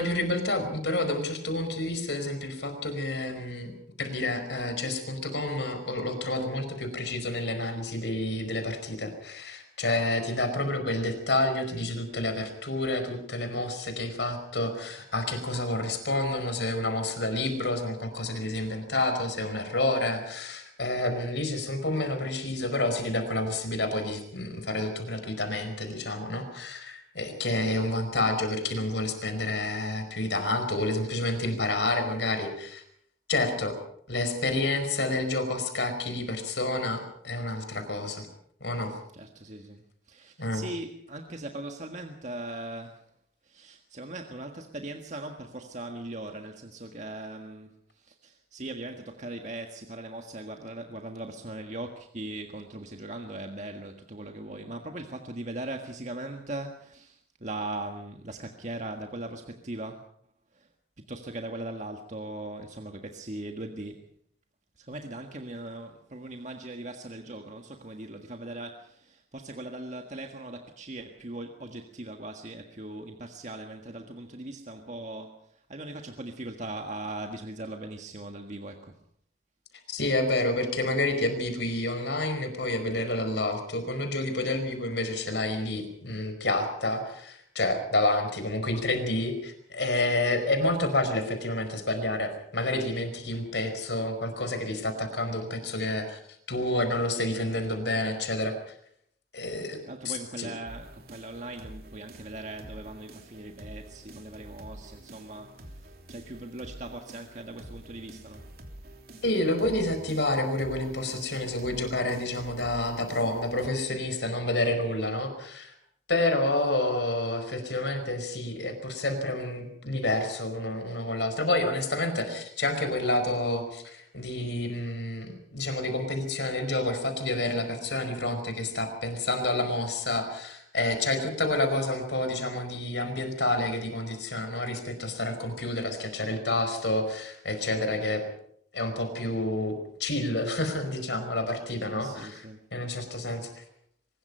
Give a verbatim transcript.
Di ribeltà, però da un certo punto di vista, ad esempio il fatto che, mh, per dire, eh, chess punto com l'ho trovato molto più preciso nelle analisi dei- delle partite, cioè ti dà proprio quel dettaglio, ti dice tutte le aperture, tutte le mosse che hai fatto, a che cosa corrispondono, se è una mossa da libro, se è un qualcosa che ti sei inventato, se è un errore. Eh, lì c'è un po' meno preciso, però si ti dà quella possibilità poi di mh, fare tutto gratuitamente, diciamo, no? Eh, che è un vantaggio per chi non vuole spendere più di tanto, vuole semplicemente imparare, magari. Certo, l'esperienza del gioco a scacchi di persona è un'altra cosa, o no? Certo, sì, sì. Mm. Sì, anche se paradossalmente, secondo me è un'altra esperienza non per forza migliore, nel senso che mm, sì, ovviamente toccare i pezzi, fare le mosse, guardare- guardando la persona negli occhi contro cui stai giocando è bello, è tutto quello che vuoi, ma proprio il fatto di vedere fisicamente la, la scacchiera da quella prospettiva, piuttosto che da quella dall'alto, insomma, con i pezzi due D, secondo me ti dà anche una- proprio un'immagine diversa del gioco, non so come dirlo, ti fa vedere, forse quella dal telefono o da P C è più o- oggettiva quasi, è più imparziale, mentre dal tuo punto di vista è un po', almeno io faccio un po' difficoltà a visualizzarla benissimo dal vivo, ecco. Sì, è vero, perché magari ti abitui online e poi a vederla dall'alto. Quando giochi poi dal vivo invece ce l'hai lì, mh, piatta, cioè davanti, comunque in tre D, e- è molto facile effettivamente sbagliare. Magari ti dimentichi un pezzo, qualcosa che ti sta attaccando un pezzo che tu non lo stai difendendo bene, eccetera. Tra Eh, l'altro poi con sì. quelle, con quelle online puoi anche vedere dove vanno a finire i pezzi, con le varie mosse, insomma, c'hai più velocità forse anche da questo punto di vista, no? Sì, lo puoi disattivare pure quell'impostazione se vuoi giocare, diciamo, da, da pro, da professionista e non vedere nulla, no? Però effettivamente sì, è pur sempre un- diverso uno, uno con l'altro. Poi onestamente c'è anche quel lato di, mh, diciamo, di competizione del gioco, il fatto di avere la persona di fronte che sta pensando alla mossa, e c'hai tutta quella cosa un po', diciamo, di ambientale che ti condiziona, no? Rispetto a stare al computer, a schiacciare il tasto, eccetera, che è un po' più chill, diciamo, la partita, Eh no? sì, sì. In un certo senso.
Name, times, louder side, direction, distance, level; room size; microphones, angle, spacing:
voice 1, 0.0-3.7 4.0-32.8 33.3-33.7 34.1-38.3 38.6-39.0 40.4-40.7 79.9-96.2 96.5-98.7 99.3-100.5 109.2-115.7 116.1-138.2 138.7-139.7 140.0-142.5 142.7-143.5, left 2 dB, 80° left, 5.0 m, -29 dB
voice 2, 39.1-43.0 43.4-60.1 60.5-60.7 61.1-64.1 64.8-79.0 97.2-97.7 99.9-108.5 114.9-115.2 141.9-142.6, right 2 dB, 40° right, 1.6 m, -40 dB
sound 1, 100.7-113.7, right 1 dB, 55° right, 3.3 m, -48 dB
23.5 x 21.0 x 5.6 m
head